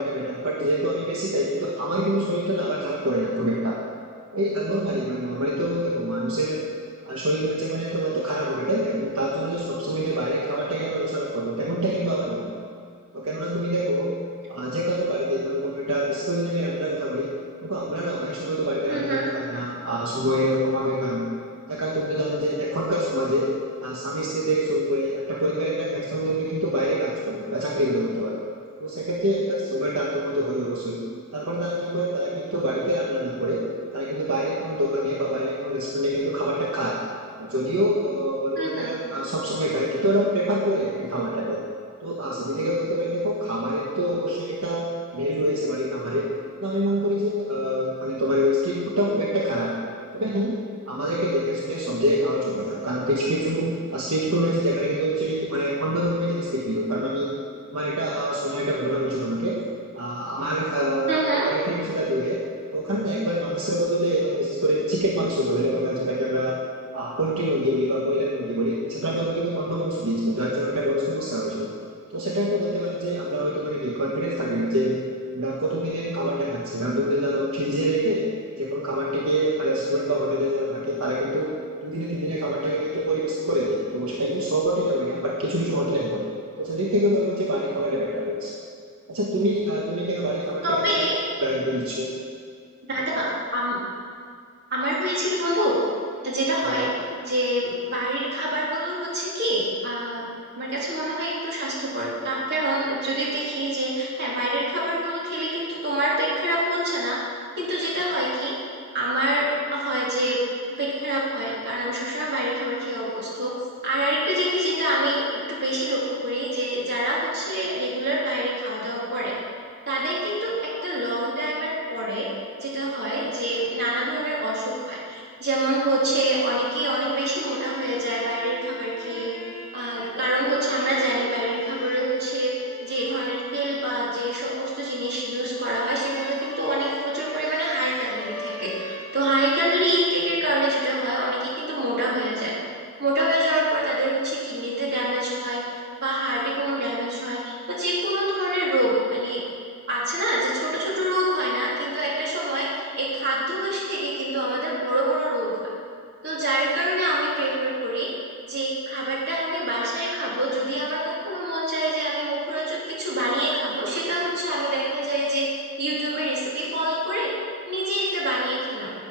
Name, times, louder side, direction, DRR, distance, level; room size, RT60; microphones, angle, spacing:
voice 1, 0.0-3.8 4.3-6.7 7.0-12.5 13.1-14.2 14.5-17.3 17.6-21.3 21.7-23.5 23.8-28.4 28.8-31.0 31.3-37.1 37.4-41.7 42.0-46.3 46.6-49.8 50.1-57.4 57.7-59.7 59.9-66.6 66.9-71.7 72.1-75.0 75.3-78.3 78.6-86.3 86.6-88.5 89.1-90.9 91.4-92.1 96.6-96.9, equal, 75° right, -4 dB, 1.4 m, -25 dB
voice 2, 18.9-19.2 38.5-38.9 61.1-61.4 90.6-91.2 92.9-93.8 94.7-95.8 96.2-96.9 97.2-100.2 100.6-107.2 107.6-108.5 108.9-109.4 109.7-110.4 110.8-113.5 113.8-119.3 119.8-122.3 122.6-129.3 129.7-132.5 132.8-142.5 143.0-145.6 146.0-149.4 149.9-155.7 156.2-158.1 158.5-165.5 165.8-167.3 167.6-168.9, right 1 dB, 50° right, -5 dB, 3.4 m, -26 dB
sound 1, 126.6-141.2, left 1 dB, 15° left, 2.0 m, -41 dB
10.5 x 9.6 x 6.0 m, 2.2 s
head